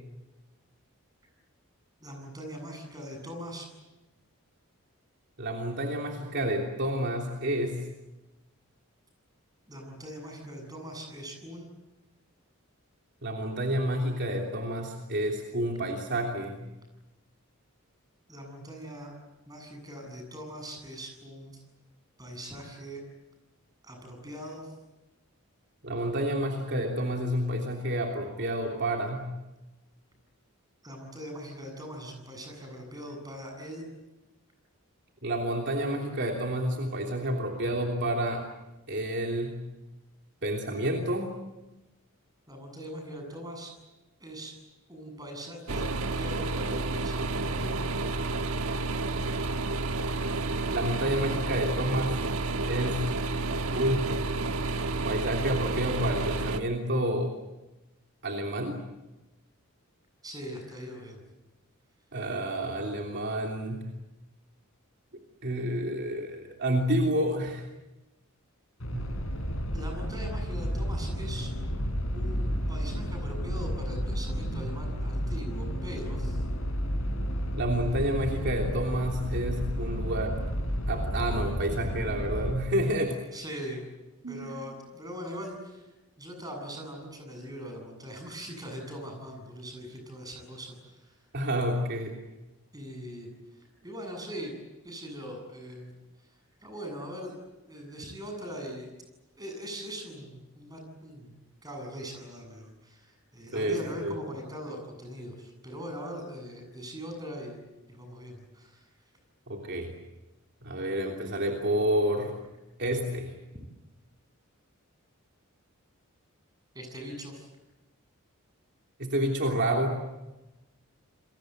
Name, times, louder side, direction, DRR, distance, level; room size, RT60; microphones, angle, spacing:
voice 1, 2.0-3.7 9.7-11.7 18.3-19.1 19.5-21.6 22.2-23.0 23.8-24.7 30.8-33.9 42.5-43.7 44.2-44.5 44.9-47.9 60.2-61.2 69.7-71.5 72.1-76.4 83.3-83.8 84.3-85.9 86.2-91.2 91.9-92.1 92.7-94.5 94.8-95.9 96.3-97.4 97.7-98.9 99.4-101.4 101.6-107.6 107.9-108.9 116.7-117.5, equal, 15° right, 3 dB, 7.9 m, -41 dB
voice 2, 5.4-7.8 13.2-16.6 25.8-29.3 35.2-38.4 38.9-39.6 40.4-41.3 50.7-52.2 52.7-53.1 53.7-54.1 55.0-57.3 58.2-58.8 62.1-63.8 65.4-67.7 68.9-69.1 77.5-80.4 80.9-83.2 84.2-84.5 91.3-92.2 103.5-104.1 109.5-109.9 110.6-112.3 112.8-113.3 119.0-120.0, right 1 dB, 55° right, 1 dB, 3.2 m, -29 dB
sound 1, 45.7-56.6, right 3 dB, 75° right, 1.3 m, -30 dB
sound 2, 68.8-82.5, equal, 70° left, 6.1 m, -31 dB
29.0 x 22.5 x 7.9 m, 1.0 s
head